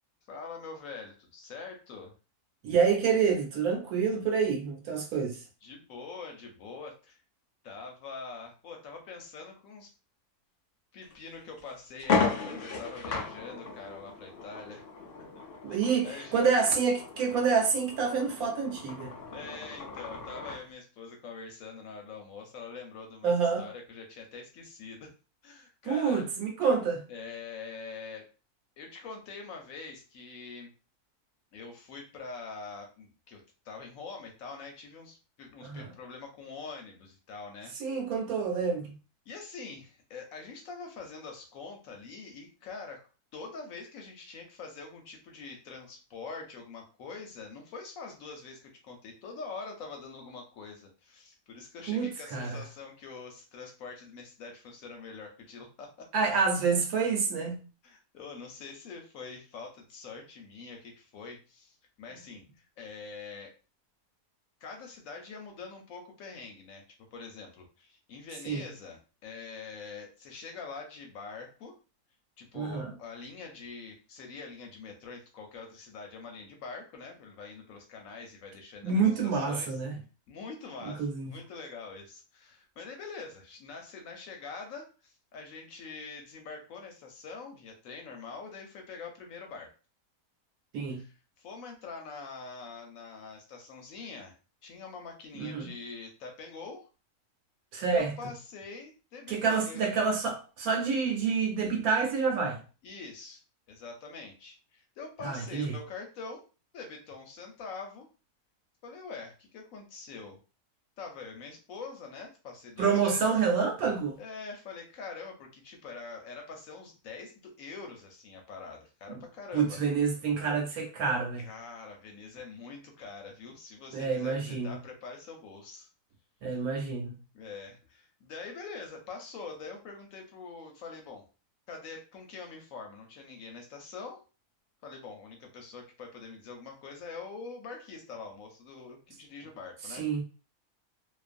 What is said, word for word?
Fala, meu velho, tudo certo? E aí, querido, tranquilo por aí? Como estão as coisas? De boa, de boa. Tava, pô, tava pensando com uns pepino que eu passei aí quando eu tava viajando, cara, lá pra Itália. E A quando é gente, assim, é que, que quando é assim que tá vendo foto antiga. é, então, tava eu e minha esposa conversando na hora do almoço, ela lembrou de umas Aham. histórias que eu já tinha até esquecido. Cara, Putz, me conta. é, eu te contei uma vez que eu fui pra, que eu tava em Roma e tal, né? E tive uns, uns Aham. problema com ônibus e tal, né? Sim, contou, eu lembro. E assim, é, a gente estava fazendo as contas ali e, cara, toda vez que a gente tinha que fazer algum tipo de transporte, alguma coisa, não foi só as duas vezes que eu te contei, toda hora tava dando alguma coisa. Por isso que eu cheguei com Putz, a cara. sensação que o transporte da minha cidade funciona melhor que o de lá. Ah, às vezes foi isso, né? Eu não sei se foi falta de sorte minha, o que que foi, mas assim, é, cada cidade ia mudando um pouco o perrengue, né? Tipo, por exemplo, em Sim. Veneza, é, você chega lá de barco, tipo, Aham. a linha de, seria a linha de metrô em qualquer outra cidade, é uma linha de barco, né? Ele vai indo pelos canais e vai deixando as Muito massa, estações. né? Muito massa, Inclusive. muito legal isso. Mas aí, beleza. Na, ce- na chegada, a gente desembarcou na estação, via trem normal, e daí foi pegar o primeiro barco. Sim. Fomos entrar na, na estaçãozinha, tinha uma maquininha Uhum. de tap and go. Eu Certo. passei, Que aquelas, debitei. daquelas só, só de, de debitar e você já vai. Isso, exatamente. Eu Ah, passei o meu entendi. cartão, debitou um centavo. Falei, ué, o que que aconteceu? Tava eu e minha esposa, né? Passei duas Promoção vezes. relâmpago? É, falei, caramba, porque tipo, era, era pra ser uns dez do- euros assim a parada. Cara pra Putz, caramba. Veneza tem cara de ser caro, velho. Cara, Veneza é muito cara, viu? Se você É, quiser visitar, imagino. prepare seu bolso. É, imagino. É. Daí, beleza, passou. Daí eu perguntei pro. Falei, bom, cadê? Com quem eu me informo? Não tinha ninguém na estação. Falei, bom, a única pessoa que vai poder me dizer alguma coisa é o barquista lá, o moço do, que dirige o barco, né? Sim.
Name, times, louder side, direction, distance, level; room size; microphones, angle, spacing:
voice 1, 0.3-2.1 5.6-7.2 7.6-9.9 10.9-14.8 15.2-15.3 16.0-16.5 19.3-25.1 25.4-26.3 27.1-28.3 28.8-30.7 31.5-37.7 39.3-56.1 57.8-63.5 64.6-66.8 67.1-71.8 72.4-79.8 80.3-89.7 90.9-94.4 94.6-96.9 97.9-99.9 102.8-103.4 103.7-106.4 106.7-108.1 108.8-110.4 111.0-113.3 114.2-119.8 121.4-125.9 126.5-126.6 127.3-131.3 131.7-134.2 134.8-140.2, left 4 dB, 70° left, 0.9 m, -44 dB
voice 2, 2.6-5.4 15.6-19.1 23.2-23.7 25.8-27.0 35.6-35.9 37.8-38.9 51.9-52.6 56.1-57.6 68.4-68.6 72.5-72.9 78.8-79.9 80.8-81.3 90.7-91.0 95.4-95.7 97.7-98.1 99.3-102.6 105.2-105.7 112.8-114.2 119.1-119.2 119.5-121.5 123.9-124.8 126.4-127.2 139.9-140.2, right 5 dB, 70° right, 1.1 m, -28 dB
sound 1, 11.0-11.1 11.6-11.7 12.0-20.6, left 4 dB, 85° left, 0.5 m, -35 dB
2.5 x 2.4 x 2.4 m
omnidirectional pair, 1.6 m